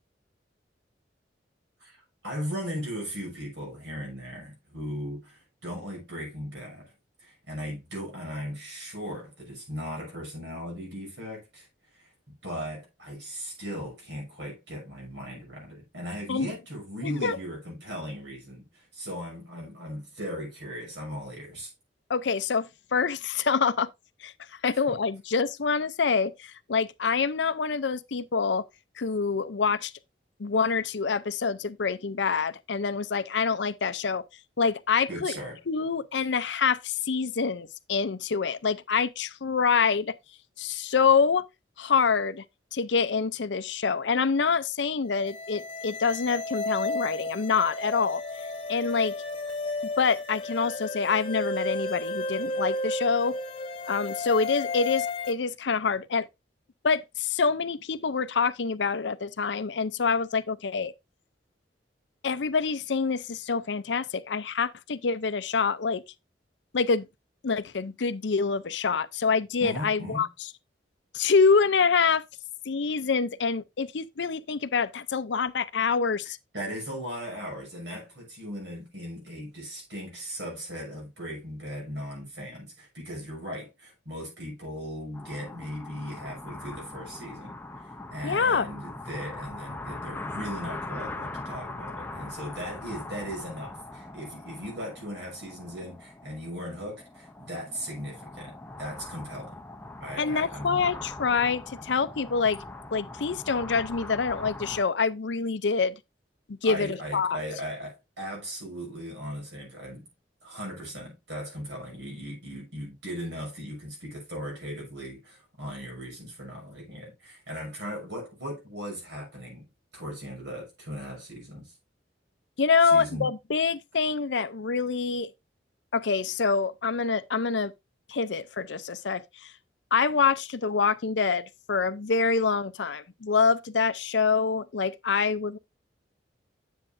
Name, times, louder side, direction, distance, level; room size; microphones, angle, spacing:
voice 1, 1.8-6.9 7.2-21.7 24.9-25.0 35.1-35.6 69.6-70.3 76.5-87.6 87.8-99.6 100.0-100.8 106.6-110.1 110.4-121.7 122.8-123.3, equal, 75° right, 6.7 m, -38 dB
voice 2, 17.0-17.4 22.1-22.7 22.9-23.9 24.2-24.3 24.6-28.6 29.0-29.9 30.4-34.2 34.6-35.3 35.7-40.1 40.6-41.4 41.8-42.4 42.7-48.2 48.7-49.1 50.0-53.3 53.9-56.3 56.8-60.9 62.2-66.0 66.7-67.1 67.4-70.3 71.1-72.2 72.7-76.4 88.2-88.7 100.2-102.6 102.9-106.0 106.5-107.4 122.6-125.3 125.9-127.7 128.1-129.5 129.9-135.6, left 5 dB, 75° left, 0.6 m, -26 dB
sound 1, 45.1-55.3, left 2 dB, 30° left, 1.2 m, -33 dB
sound 2, 85.1-104.8, left 2 dB, 10° left, 0.6 m, -41 dB
9.9 x 7.4 x 2.6 m
head